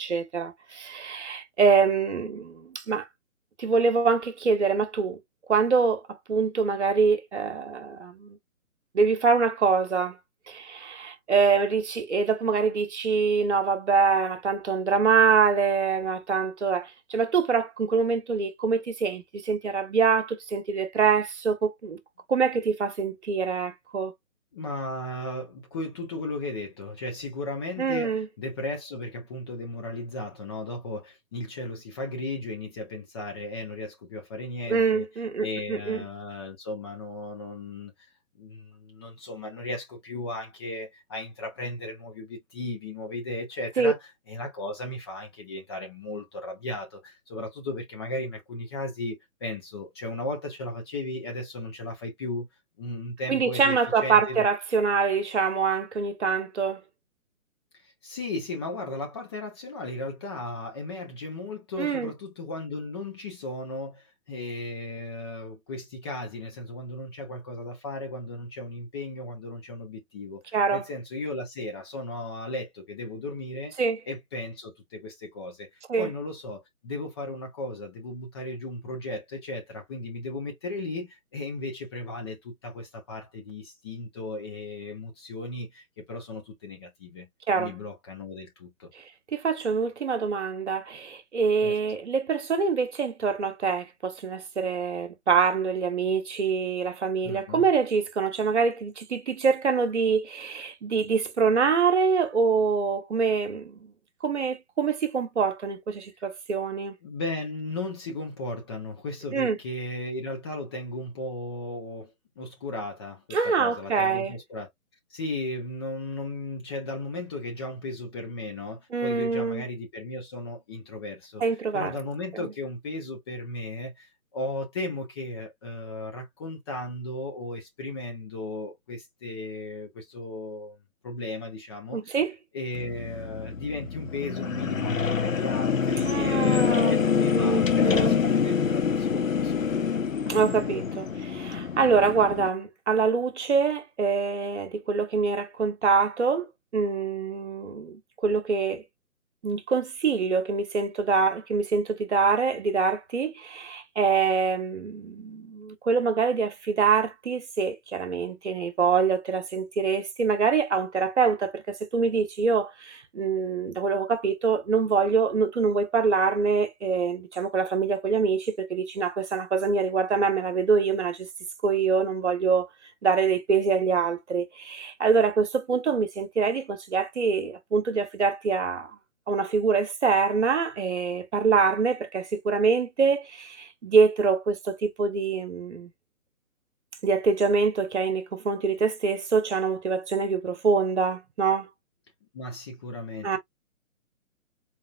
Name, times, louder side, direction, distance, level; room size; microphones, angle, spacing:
voice 1, 0.0-3.1 3.6-5.2 5.5-8.4 8.9-10.2 10.5-22.0 22.3-24.1 27.8-28.3 34.7-36.0 43.8-43.9 53.3-56.8 61.8-62.1 70.5-70.8 73.8-74.0 75.9-76.1 87.5-87.7 89.3-103.9 104.2-107.0 109.3-109.6 113.3-114.3 118.9-119.6 121.4-121.9 122.3-122.5 131.9-132.3 136.0-137.0 137.3-138.2 140.3-146.5 146.7-148.8 149.4-171.3 171.6-172.7 173.0-178.9 179.3-185.9 187.0-191.7 193.2-193.4, right 5 dB, 55° right, 1.5 m, -25 dB
voice 2, 24.5-35.1 35.4-37.9 38.4-52.5 52.8-54.4 57.8-75.7 76.0-87.3 87.5-88.9 91.6-91.8 97.2-97.7 107.0-114.7 115.1-121.4 121.7-130.8 131.0-132.2 132.5-139.8 192.3-193.4, left 2 dB, 20° left, 0.9 m, -35 dB
sound 1, 132.7-142.5, left 6 dB, 70° left, 0.9 m, -26 dB
4.4 x 3.9 x 2.4 m
figure-of-eight pair, 145°, 42 cm